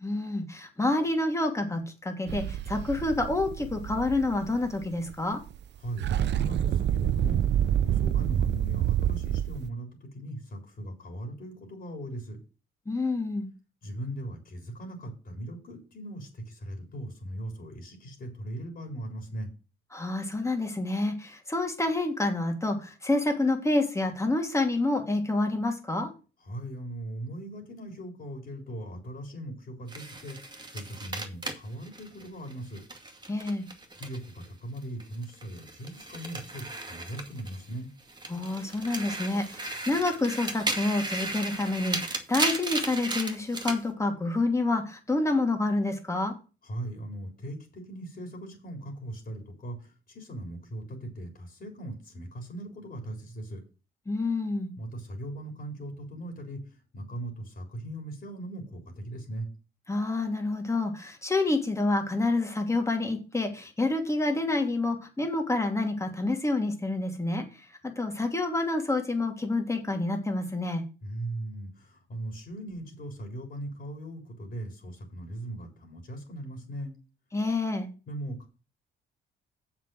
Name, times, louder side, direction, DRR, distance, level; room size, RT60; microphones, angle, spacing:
voice 1, 0.0-5.4 12.9-13.5 19.9-26.1 33.3-33.7 38.3-46.3 54.1-54.7 59.9-70.8 77.3-77.9, left 2 dB, 15° left, 3 dB, 2.7 m, -28 dB
sound 1, 2.3-5.1 5.5-5.6 5.8-9.7, right 10 dB, 60° right, 0.6 m, -28 dB
voice 2, 5.8-12.4 13.8-19.5 26.4-32.8 34.0-37.9 46.6-53.6 54.8-59.5 71.0-77.0 78.1-78.5, right 1 dB, 45° left, 2 dB, 3.9 m, -39 dB
sound 2, 29.9-34.5 34.8-37.7 38.1-43.8, right 2 dB, 20° right, 2.2 m, -35 dB
7.3 x 6.1 x 7.7 m, 0.33 s
cardioid pair, 90°, 20 cm